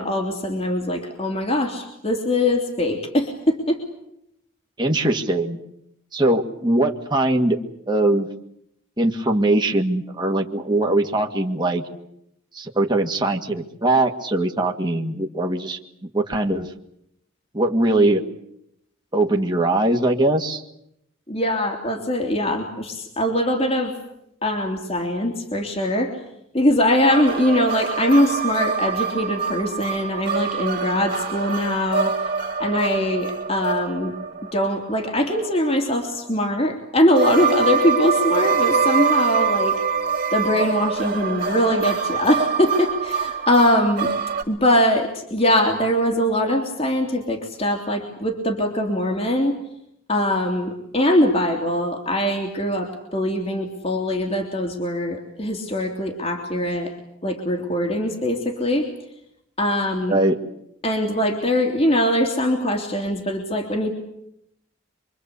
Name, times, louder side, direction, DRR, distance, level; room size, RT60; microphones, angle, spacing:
voice 1, 0.0-3.8 21.3-23.9 24.4-26.1 26.5-32.1 32.6-34.1 34.5-39.8 40.3-44.1 44.5-49.6 50.1-56.9 57.2-58.9 59.6-60.2 60.8-64.0, left 1 dB, 30° left, 2 dB, 3.2 m, -22 dB
voice 2, 4.8-5.6 6.1-7.6 7.9-8.3 9.0-11.8 12.5-15.8 16.1-16.7 17.5-18.2 19.1-20.6 60.1-60.4, right 2 dB, 20° right, 2 dB, 2.0 m, -21 dB
sound 1, 27.1-35.7 37.1-44.4, right 5 dB, 45° right, 3.7 m, -24 dB
26.0 x 25.0 x 8.4 m, 0.77 s
head